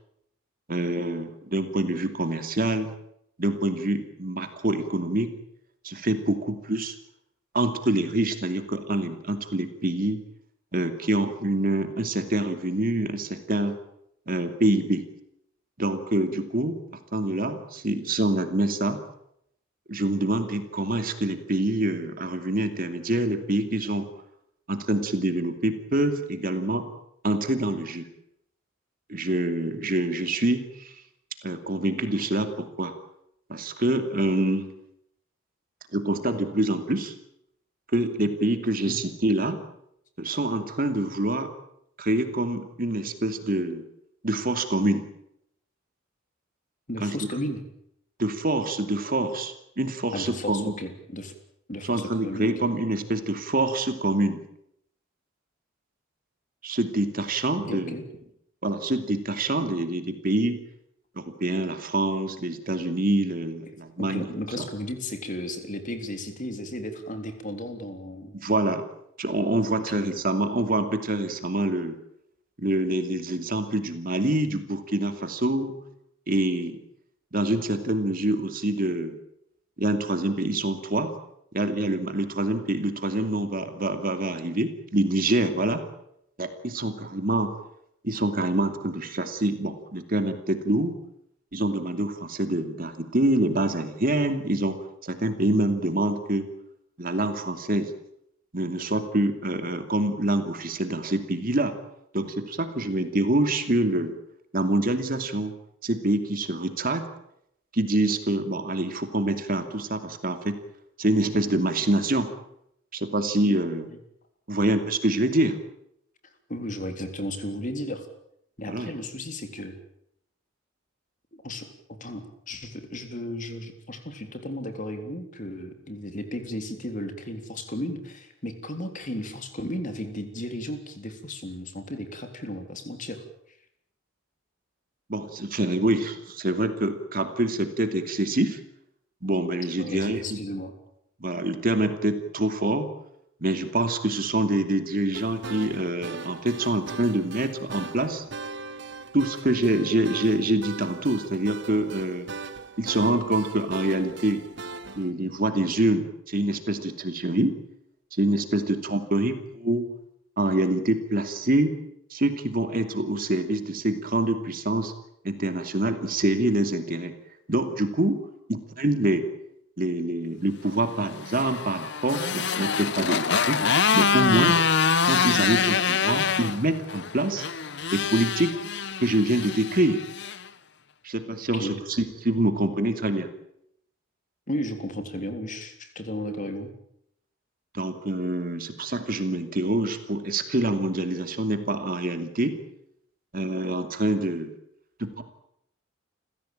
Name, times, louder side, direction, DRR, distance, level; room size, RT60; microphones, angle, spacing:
voice 1, 0.7-2.9 3.4-5.3 5.8-7.0 7.5-10.2 10.7-13.8 14.3-15.0 15.8-16.8 17.1-19.0 19.9-24.1 24.7-26.8 27.2-28.1 29.1-30.9 31.4-32.9 33.5-34.7 35.9-37.1 37.9-39.6 40.2-41.5 42.0-43.8 44.2-45.0 47.0-47.2 48.2-50.7 51.8-54.4 56.6-57.9 58.6-60.6 61.2-64.3 64.6-64.7 68.3-68.8 69.2-71.9 72.6-75.8 76.3-76.8 77.3-79.2 79.8-81.1 81.5-85.8 86.4-87.5 88.0-91.0 91.5-96.5 97.0-97.9 98.5-101.7 102.1-104.1 104.5-105.5 105.8-107.1 107.7-110.6 111.0-112.3 112.9-113.9 114.5-115.6 118.7-118.9 135.1-138.6 139.2-140.4 141.2-142.9 143.4-148.2 149.1-152.3 152.8-154.4 155.0-157.6 158.1-159.9 160.4-161.7 162.1-164.9 165.2-167.1 167.5-168.2 168.5-169.3 169.8-173.6 173.9-174.6 175.1-177.5 177.9-178.5 179.0-180.0 181.0-183.3 187.7-192.6 193.3-194.5 195.0-195.2, right 1 dB, 45° right, 8 dB, 2.7 m, -26 dB
voice 2, 46.9-47.6 50.1-51.3 51.7-52.7 57.7-58.0 64.0-68.4 69.9-70.0 113.9-114.0 116.5-118.1 118.6-119.7 121.3-121.7 122.0-133.2 139.8-140.7 181.3-181.8 184.5-186.7, left 1 dB, 40° left, 7 dB, 3.6 m, -34 dB
sound 1, 145.1-155.1, right 3 dB, 60° right, 1.5 m, -39 dB
Motorcycle, 171.0-180.4, left 6 dB, 60° left, 1.0 m, -25 dB
29.0 x 16.0 x 9.1 m, 0.75 s
head